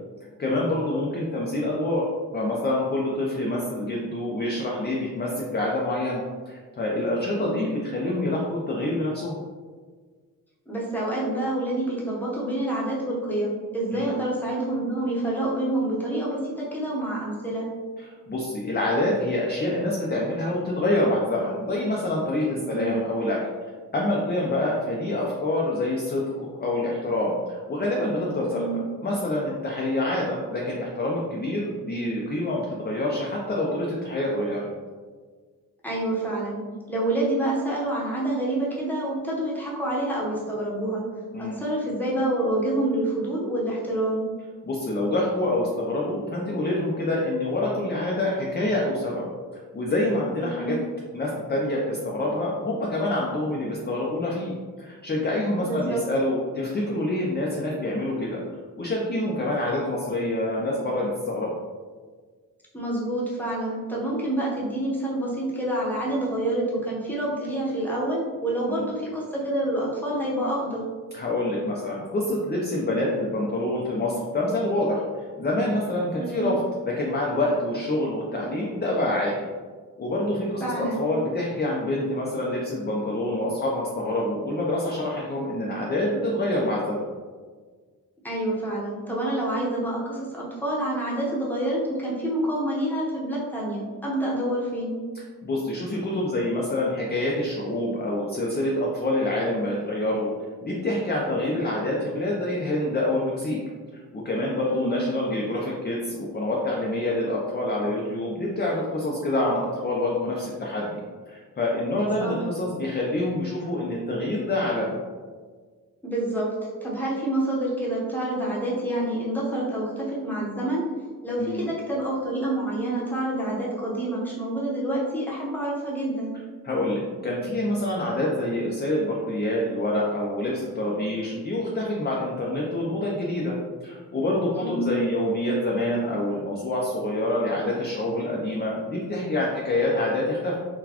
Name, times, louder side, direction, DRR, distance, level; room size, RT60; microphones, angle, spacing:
voice 1, 0.4-2.1 2.3-9.4 13.9-14.1 18.3-23.4 23.9-34.7 41.3-41.6 44.6-49.2 49.7-50.8 51.1-58.4 58.8-61.5 68.7-68.9 71.1-75.0 75.4-79.4 80.0-87.0 95.4-100.3 100.6-103.6 104.1-110.9 111.3-115.0 121.4-121.7 126.6-133.5 133.8-140.5, left 1 dB, 30° left, -3 dB, 0.4 m, -26 dB
voice 2, 7.4-7.7 10.7-17.7 22.6-22.9 28.5-28.8 35.8-41.0 41.4-44.2 50.4-50.8 55.6-56.0 62.7-70.9 76.2-76.6 80.6-81.0 88.2-95.0 104.7-105.0 112.2-112.4 116.0-116.5 116.8-120.8 121.2-126.3 134.5-134.9, right 1 dB, 5° left, -5 dB, 0.8 m, -27 dB
3.9 x 2.2 x 2.8 m, 1.5 s
wide cardioid pair, 115°, 36 cm